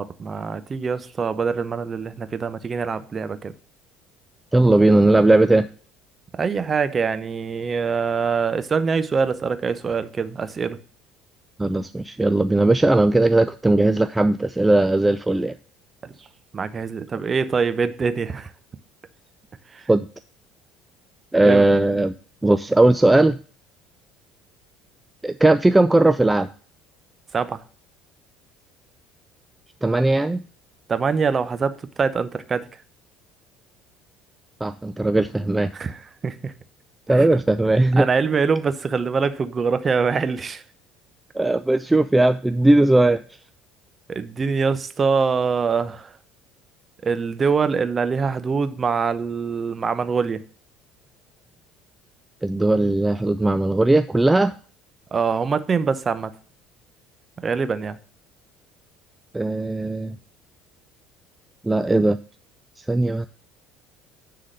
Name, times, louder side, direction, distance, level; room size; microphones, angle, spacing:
voice 1, 0.0-3.5 6.3-10.8 16.0-16.1 16.5-18.5 19.7-19.9 21.4-21.7 27.3-27.6 30.9-32.7 35.7-36.5 37.1-37.3 38.0-40.6 44.1-46.2 47.0-50.4 55.1-56.3 57.4-58.0, right 5 dB, 30° right, 0.8 m, -24 dB
voice 2, 4.5-5.7 11.6-15.6 19.9-20.1 21.3-22.1 22.4-23.4 25.2-26.5 29.8-30.4 34.6-35.7 37.1-38.1 41.3-43.2 52.4-54.5 59.3-60.2 61.6-62.2 62.8-63.3, right 2 dB, 10° right, 0.4 m, -18 dB
9.7 x 3.9 x 6.4 m
figure-of-eight pair, 60°, 0 cm